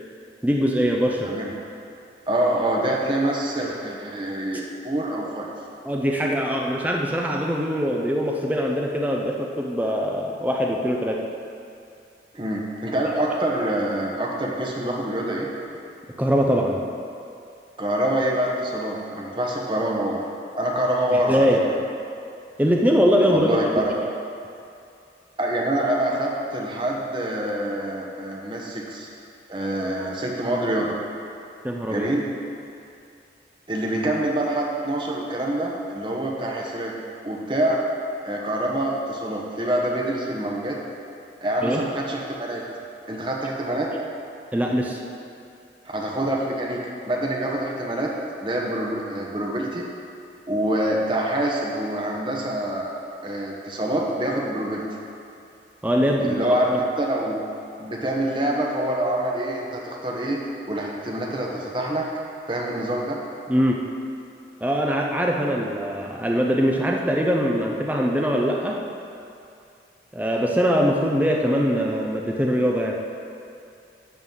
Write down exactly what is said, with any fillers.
دي الجزئيه برشا. تمام. اه اه ده هتلاقي مثلا فور او فايف. اه دي حاجه، اه مش عارف بصراحه، عندنا بيبقوا بيبقوا مغصوبين عندنا كده، ما بيبقاش مكتوب آه، واحد واثنين وثلاثه. امم انت عارف اكتر آه، اكتر قسم باخد رياضه ايه؟ الكهرباء طبعا. كهرباء ايه بقى؟ اتصالات. انا كنت بحسب كهرباء باور. انا كهرباء باور ازاي؟ اصلا. الاثنين والله يا نهار والله ابيض. لا يعني انا انا اخدت لحد ماس ستة ست مواد رياضه. يا نهار ابيض. جميل. اللي بيكمل بقى لحد اتناشر الكلام ده اللي هو بتاع حسابات وبتاع آه، كهرباء اتصالات. ليه بقى؟ ده بيدرس الموجات. يعني مثلا ما اه خدتش احتمالات. انت خدت احتمالات؟ لا لسه. هتاخدها في ميكانيكا. مدني بياخد احتمالات اللي هي بروبابيلتي، وبتاع حاسب وهندسه آه، اتصالات بياخد بروبابيلتي. اه اللي هي اللي هو عارف اه انت لو بتعمل لعبه فهو لو عمل ايه انت تختار ايه والاحتمالات اللي هتتفتح لك. فاهم النظام ده؟ امم اه انا عارف انا ال- الماده دي، مش عارف تقريبا هتبقى عندنا ولا لا. آه بس انا المفروض ليا كمان آه، مادتين رياضه يعني.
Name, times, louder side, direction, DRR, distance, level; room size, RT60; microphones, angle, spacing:
voice 1, 0.4-1.3 5.8-11.2 16.2-16.8 21.1-21.6 22.6-23.5 23.8-23.9 31.6-32.1 41.6-41.8 44.5-45.0 55.8-56.8 63.5-63.8 64.6-68.8 70.1-73.0, equal, 10° right, -1 dB, 0.6 m, -22 dB
voice 2, 2.3-5.5 12.3-15.5 17.8-20.2 20.5-21.4 23.3-23.9 25.4-29.1 29.5-31.0 31.9-32.3 33.7-36.9 37.2-37.8 38.2-40.8 41.4-42.6 43.1-43.9 45.9-48.1 48.4-49.9 50.5-52.9 53.2-54.9 56.2-57.4 57.8-62.0 62.5-63.2, right 1 dB, 25° right, -2 dB, 1.1 m, -26 dB
11.0 x 4.0 x 7.4 m, 2.6 s
head